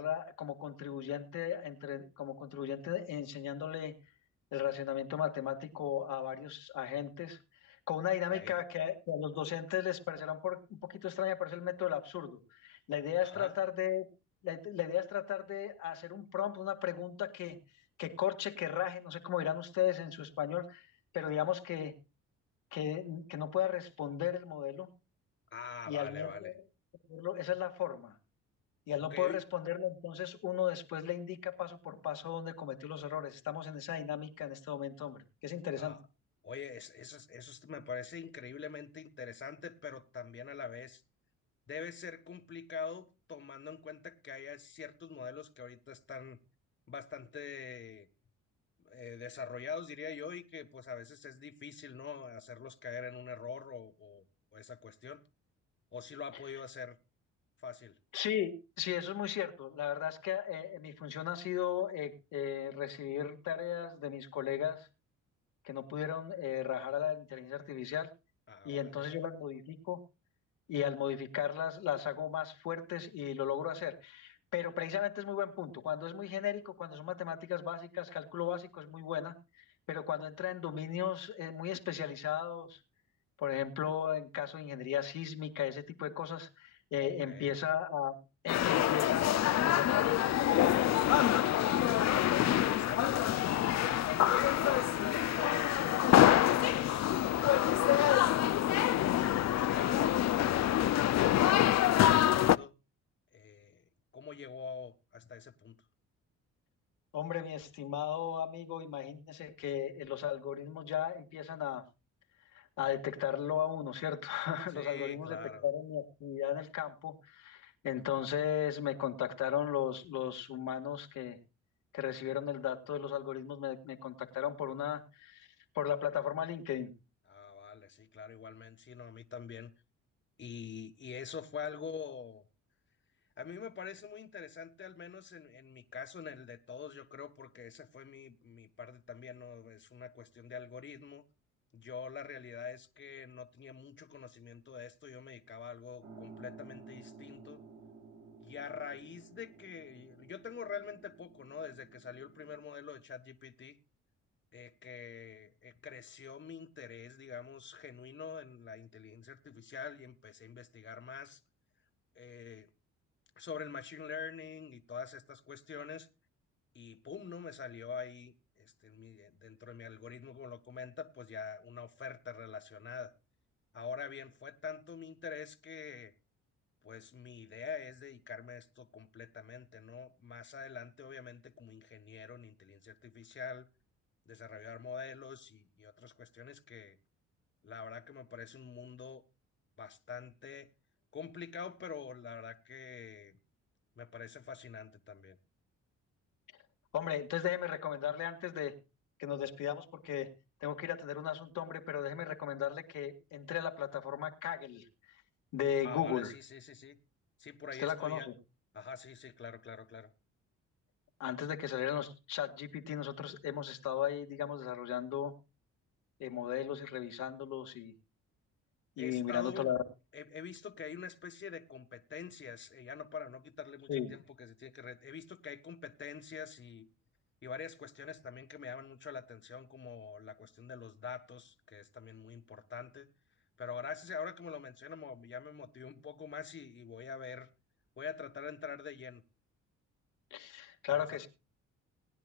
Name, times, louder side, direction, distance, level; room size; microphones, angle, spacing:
voice 1, 0.0-4.0 4.5-7.4 7.6-14.1 14.4-17.6 18.0-20.9 21.1-22.0 22.7-24.9 25.9-26.5 27.1-28.1 28.9-36.0 58.1-64.9 65.6-68.1 68.6-70.0 70.7-79.3 79.9-82.8 83.4-88.2 88.4-90.7 107.1-111.8 112.5-121.4 121.9-125.5 125.8-126.9 196.9-198.7 199.2-200.3 200.6-204.9 205.5-206.3 207.8-208.3 211.2-215.3 216.2-217.9 219.0-219.8 223.9-224.1 240.3-241.3, left 11 dB, 85° left, 2.0 m, -36 dB
voice 2, 13.2-13.5 25.5-26.5 29.1-29.4 35.8-36.0 36.4-41.0 41.7-46.4 46.9-48.1 48.8-54.2 54.5-55.2 55.9-57.0 57.6-58.0 68.5-69.2 87.0-87.5 88.6-89.2 91.3-93.2 93.7-98.1 98.7-102.7 103.3-103.8 104.1-105.8 114.7-115.7 127.3-129.7 130.4-132.5 133.4-141.2 141.7-147.6 148.4-153.8 154.5-161.4 162.1-162.7 163.4-166.1 166.7-173.1 173.7-176.1 176.8-183.7 184.3-187.0 187.6-189.2 189.8-190.7 191.1-193.4 194.0-195.4 205.8-207.0 207.4-208.3 208.7-210.1 219.0-219.7 220.1-226.9 227.4-233.1 233.6-237.5 238.0-239.2 240.9-241.3, left 6 dB, 40° left, 1.5 m, -45 dB
sound 1, 88.5-102.6, left 13 dB, 60° left, 0.6 m, -26 dB
sound 2, 146.0-152.6, right 5 dB, 70° right, 4.9 m, -54 dB
20.5 x 10.0 x 2.4 m
cardioid pair, 90°, 30 cm